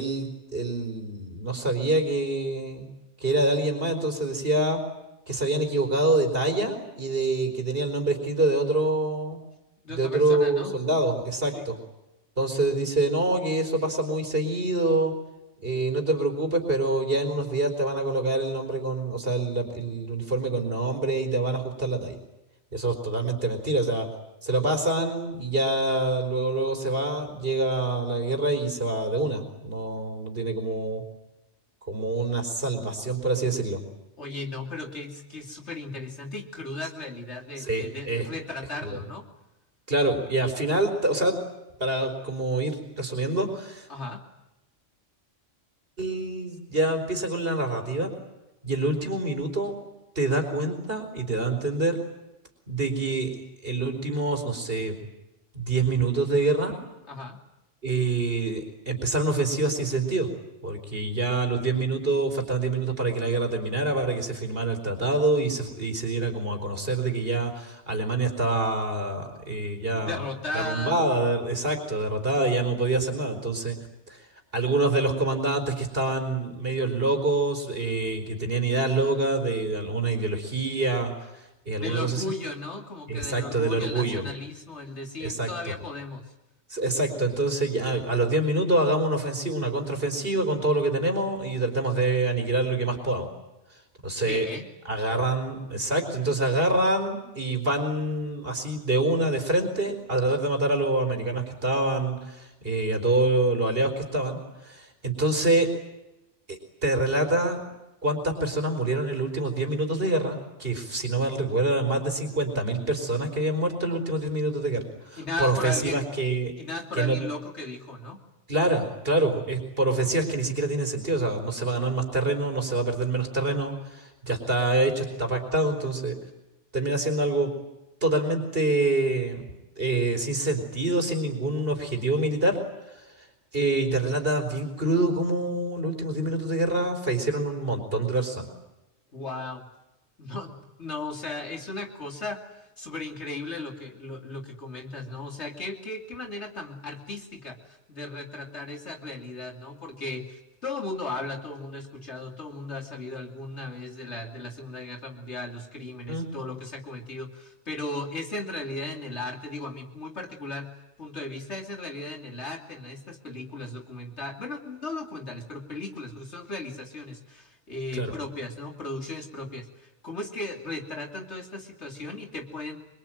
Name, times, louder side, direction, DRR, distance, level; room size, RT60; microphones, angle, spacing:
voice 1, 0.0-2.9 3.2-4.8 5.3-9.4 9.9-11.8 12.4-15.1 15.6-22.2 22.7-24.1 24.4-31.0 31.9-33.8 37.6-38.3 38.8-39.0 39.9-41.4 41.8-43.9 46.0-48.1 48.6-49.7 50.2-52.0 52.7-53.3 53.6-55.0 55.5-56.8 57.8-60.3 60.6-70.2 70.5-73.8 74.1-74.2 74.5-81.1 81.7-82.3 83.1-84.3 85.2-85.5 86.7-93.3 94.0-94.5 94.9-104.4 104.6-105.7 106.5-107.6 108.0-116.5 117.0-117.2 118.5-126.1 126.7-127.5 128.0-129.5 129.8-132.6 133.5-138.5 156.1-156.3 168.0-168.1, right 2 dB, 50° right, 6 dB, 4.6 m, -26 dB
voice 2, 9.8-10.7 11.5-11.7 34.2-39.2 43.9-44.2 57.1-57.4 69.9-70.9 72.3-72.5 81.8-86.2 94.2-94.7 115.2-116.1 116.6-118.2 139.1-139.7 140.2-142.4 142.8-160.7 161.0-172.8, left 2 dB, 70° left, 0 dB, 3.1 m, -36 dB
25.0 x 24.5 x 9.2 m, 0.98 s
omnidirectional pair, 1.2 m